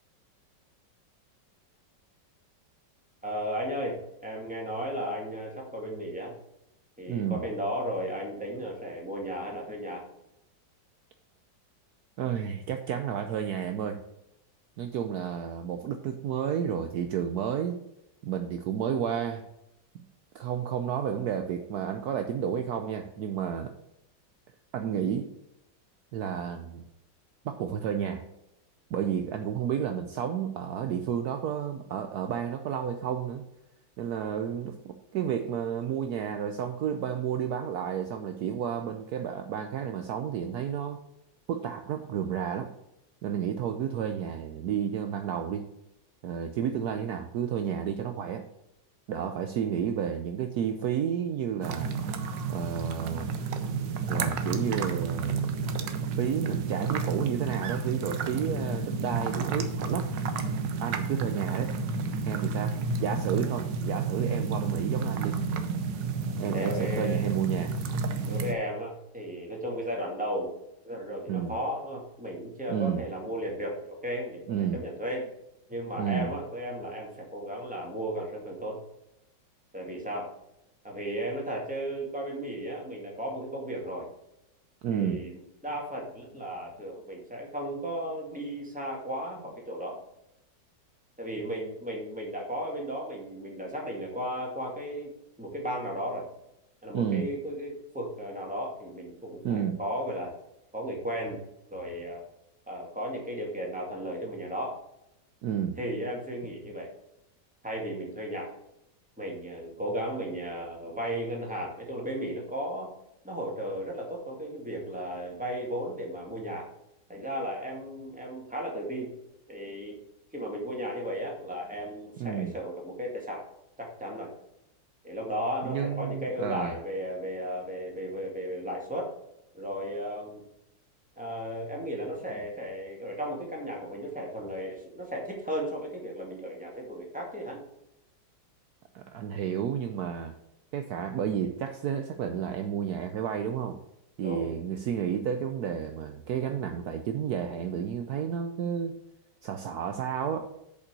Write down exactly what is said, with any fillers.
Ờ, anh ơi, em nghe nói là anh ờ, sắp qua bên Mỹ á, Ừ. thì qua bên đó rồi anh tính là sẽ mua nhà hay là thuê nhà? Ôi, chắc chắn là phải thuê nhà em ơi. Nói chung là một đất nước mới rồi thị trường mới, mình thì cũng mới qua. Không không nói về vấn đề việc mà anh có tài chính đủ hay không nha, nhưng mà anh nghĩ là bắt buộc phải thuê nhà. Bởi vì anh cũng không biết là mình sống ở địa phương đó có ở ở bang đó có lâu hay không nữa, nên là cái việc mà mua nhà rồi xong cứ ba- mua đi bán lại rồi xong rồi chuyển qua bên cái ba- bang khác để mà sống thì anh thấy nó phức tạp lắm, rườm rà lắm. Nên anh nghĩ thôi cứ thuê nhà đi cho ban đầu đi. Ờ, chưa biết tương lai như thế nào, cứ thuê nhà đi cho nó khỏe, đỡ phải suy nghĩ về những cái chi phí như là ờ, là kiểu như là phí mình trả chính phủ như thế nào đó, phí rồi phí ờ, đất đai phí nước mắc lắm. Anh thì cứ thuê nhà đấy. Em thì sao? Giả sử thôi, giả sử em qua bên Mỹ giống anh đi, em em sẽ thuê nhà hay mua nhà? Đối với em á, thì nói chung cái giai đoạn đầu, giai đoạn đầu thì Ừ. nó khó đúng không? Mình cũng chưa có thể Ừ. là mua liền được, ok, mình có thể chấp Ừ. nhận thuê. Nhưng mà Ừ. em á, với em là em sẽ cố gắng là mua càng sớm càng tốt. Tại vì sao? À, vì em nói thật chứ qua bên Mỹ á, mình đã có một cái công việc rồi, Ừ. thì đa phần là thường mình sẽ không có đi xa quá khỏi cái chỗ đó. Tại vì mình mình mình đã có ở bên đó, mình mình đã xác định là qua qua cái một cái bang nào đó rồi, hay là Ừ. một cái cái, cái vực nào đó, thì mình cũng Ừ. phải có gọi là có người quen rồi, ờ, ờ, có những cái điều kiện nào thuận lợi cho mình ở đó. Ừ. Thì em suy nghĩ như vậy, thay vì mình thuê nhà, mình ờ, cố gắng mình ờ, vay ngân hàng. Nói chung là bên Mỹ nó có nó hỗ trợ rất là tốt trong cái, cái việc là vay vốn để mà mua nhà. Thành ra là em em khá là tự tin. Thì khi mà mình mua nhà như vậy á, là em Ừ. sẽ sở hữu được một cái tài sản chắc chắn rồi. Thì lúc đó nó sẽ có những cái Nhưng ưu đãi à, về về ờ, về về về, về lãi suất, rồi ờ, ờ, em nghĩ là nó sẽ sẽ ở trong một cái căn nhà của mình, nó sẽ thuận lợi, nó sẽ thích hơn so với cái việc là mình ở nhà thuê của người khác chứ hả. anh hiểu, nhưng mà cái khả bởi vì chắc sẽ xác định là em mua nhà em phải vay đúng không, thì Rồi. người suy nghĩ tới cái vấn đề mà cái gánh nặng tài chính dài hạn tự nhiên thấy nó cứ sợ sợ sao á.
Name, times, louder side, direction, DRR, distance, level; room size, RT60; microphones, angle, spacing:
voice 1, 3.2-6.3 7.0-10.0 66.5-67.3 68.3-70.6 70.8-75.3 75.7-78.8 79.7-80.3 80.8-84.1 84.9-90.0 91.2-96.3 96.8-100.3 100.7-101.4 101.7-102.2 102.7-104.8 105.8-106.9 107.6-108.5 109.2-112.9 113.2-116.7 117.1-119.1 119.5-120.0 120.3-123.5 123.8-124.3 125.0-129.1 129.5-130.4 131.2-137.6 144.2-144.5, equal, 5° right, -1 dB, 2.0 m, -35 dB
voice 2, 7.1-7.4 12.2-14.0 14.8-17.8 18.2-19.4 19.9-20.0 20.3-23.7 24.7-25.3 26.1-26.8 27.4-28.2 28.9-33.4 34.0-41.0 41.5-42.7 43.2-45.7 46.2-48.4 49.1-51.9 52.5-53.3 54.1-55.5 56.2-60.1 60.8-61.7 62.3-65.4 66.4-67.7 71.3-71.6 72.7-73.0 74.5-74.8 76.0-76.3 84.8-85.2 96.9-97.3 99.4-99.8 105.4-105.8 122.2-122.5 125.7-126.7 138.9-140.3 140.7-143.8 144.2-148.9 149.4-150.5, right 8 dB, 70° right, 6 dB, 1.1 m, -31 dB
sound 1, 51.6-68.5, right 4 dB, 85° right, 1.6 m, -31 dB
6.8 x 5.5 x 6.8 m, 0.84 s
omnidirectional pair, 1.9 m